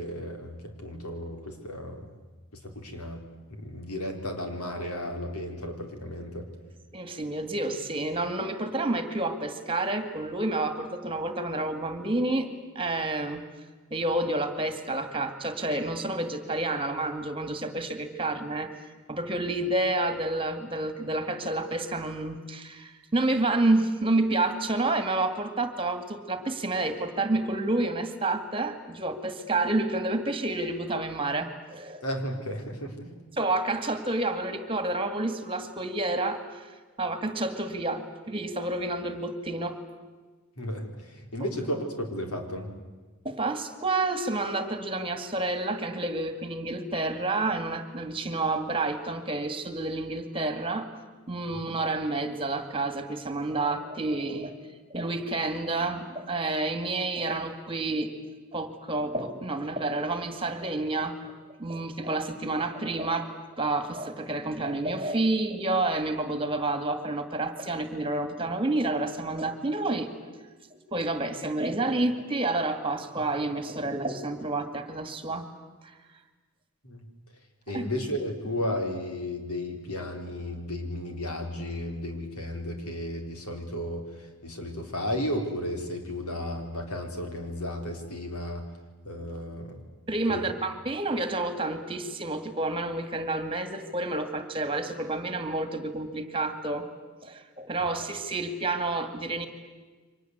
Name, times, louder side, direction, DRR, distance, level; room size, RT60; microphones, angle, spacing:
voice 1, 0.0-2.1 2.6-3.2 3.5-6.5 32.0-33.1 40.6-42.7 51.5-51.6 76.8-77.1 77.7-84.1 84.4-88.7 89.0-89.8 90.3-90.4, left 1 dB, 85° left, 4 dB, 4.2 m, -34 dB
voice 2, 6.9-12.5 12.8-13.4 13.9-18.7 19.1-32.0 33.3-36.7 37.0-39.8 43.2-50.9 51.3-54.6 54.9-58.1 58.5-61.3 61.6-63.3 63.6-70.1 70.7-75.5 75.8-75.9 77.7-77.9 90.1-96.9 97.2-99.5, right 2 dB, 25° right, 9 dB, 2.2 m, -29 dB
29.5 x 24.5 x 8.2 m, 1.3 s
head